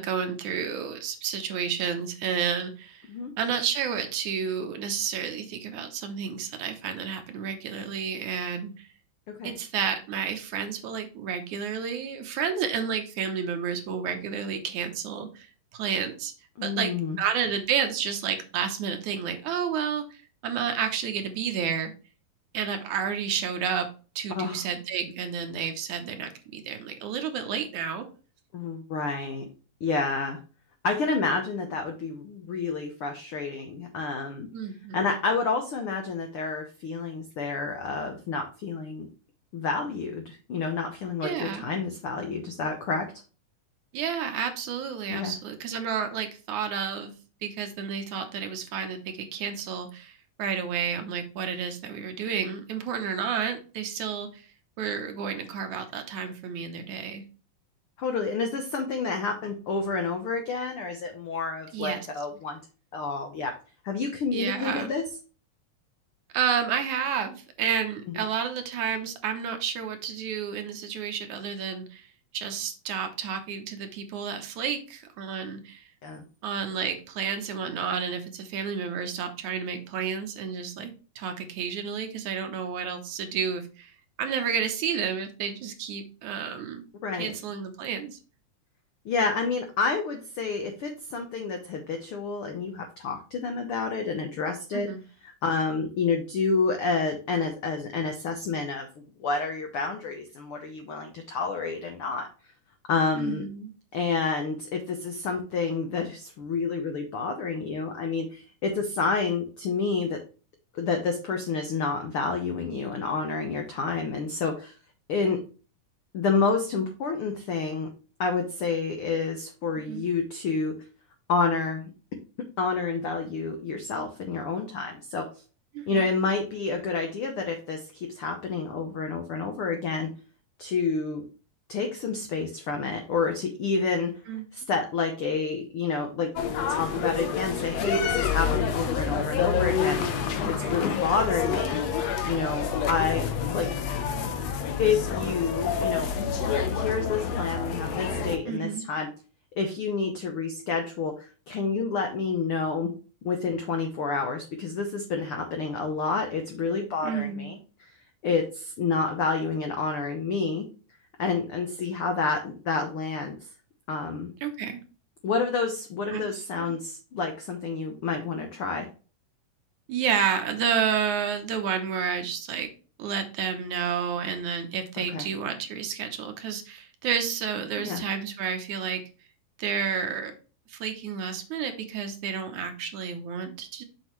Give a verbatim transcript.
going through some situations, and Mhm. I'm not sure what to necessarily think about some things that I find that happen regularly. And Okay. it's that my friends will like regularly, friends and like family members will regularly cancel plans, but like Mm. not in advance, just like last minute thing, like, oh, well, I'm not actually going to be there. And I've already showed up to do Oh, said thing. And then they've said they're not going to be there. I'm like a little bit late now. right. Yeah. I can imagine that that would be really frustrating. Um, and I, hmm I would also imagine that there are feelings there of not feeling valued, you know, not feeling like your Yeah. time is valued. Is that correct? Yeah, absolutely, Yeah. absolutely. Because I'm not like thought of, because then they thought that it was fine that they could cancel right away on like what it is that we were doing. Important or not, they still were going to carve out that time for me in their day. Totally. And is this something that happened over and over again, or is it more of like Yes. a one? T- oh, yeah. Have you communicated Yeah. this? Um, I have. And a Mhm. lot of the times I'm not sure what to do in the situation other than just stop talking to the people that flake on Yeah. on like plans and whatnot. And if it's a family member, stop trying to make plans and just like talk occasionally, because I don't know what else to do if I'm never gonna see them if they just keep um Right. canceling the plans. Yeah, I mean, I would say if it's something that's habitual and you have talked to them about it and addressed it, hmm um, you know, do a, an, a, an assessment of what are your boundaries and what are you willing to tolerate and not. Um, hmm and if this is something that is really, really bothering you, I mean, it's a sign to me that that this person is not valuing you and honoring your time. And so, in the most important thing I would say is for hmm you to honor honor and value yourself and your own time. So, you know, hmm it might be a good idea that if this keeps happening over and over and over again, to take some space from it or to even hmm set like a, you know, like talk about it again, say, hey, this is happening over and over and over again. It's really bothering me. You know, I like if you, you know, here, here's this plan, we have this date and this hmm time. If you need to reschedule, can you let me know within twenty-four hours? Because this has been happening a lot. It's really bothering hmm me. It's not valuing and honoring me and and see how that that lands. Um, Okay. what of those what of those Absolutely. sounds like something you might want to try? Yeah, the the one where I just like let them know, and then if they Okay. do want to reschedule, because there's so there's Yeah. times where I feel like they're flaking last minute because they don't actually want to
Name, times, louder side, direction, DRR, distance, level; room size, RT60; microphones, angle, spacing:
voice 1, 0.0-3.1 3.4-8.9 9.4-15.5 15.7-16.3 16.6-21.9 22.5-23.9 24.2-28.1 34.5-35.0 41.2-41.7 43.9-47.1 47.4-54.5 54.8-57.2 61.7-62.1 64.3-64.9 66.3-72.1 72.3-75.9 76.4-83.9 84.2-86.9 87.2-88.2 94.7-95.0 103.1-103.7 119.9-120.0 125.7-126.1 134.3-134.5 140.4-140.8 148.5-148.9 157.0-157.5 164.4-164.8 166.1-166.8 169.9-172.7 173.0-179.0 179.6-180.3 180.7-183.8, right 7 dB, 70° right, 6 dB, 2.2 m, -30 dB
voice 2, 16.6-17.2 24.3-24.6 28.5-29.4 29.8-30.4 30.8-34.5 34.9-39.1 39.5-43.1 45.1-45.3 58.0-62.6 62.9-63.5 63.8-65.0 68.1-68.2 76.0-76.2 87.0-87.3 89.0-94.9 95.2-102.3 102.9-103.4 103.9-110.2 110.7-114.7 115.1-115.4 116.1-117.9 118.2-120.7 121.3-121.9 122.6-125.3 125.9-130.1 130.6-131.2 131.7-134.1 134.5-136.3 136.7-140.0 140.5-141.8 142.2-143.7 144.8-146.1 146.3-149.1 149.6-152.9 153.2-157.6 158.2-160.7 161.2-163.5 163.9-164.3 165.2-168.9 175.1-175.3 177.8-178.0, left 4 dB, 85° left, 5 dB, 1.2 m, -29 dB
sound 1, 136.4-148.4, left 7 dB, 70° left, 1.6 m, -28 dB
7.0 x 6.6 x 3.1 m, 0.36 s
omnidirectional pair, 4.0 m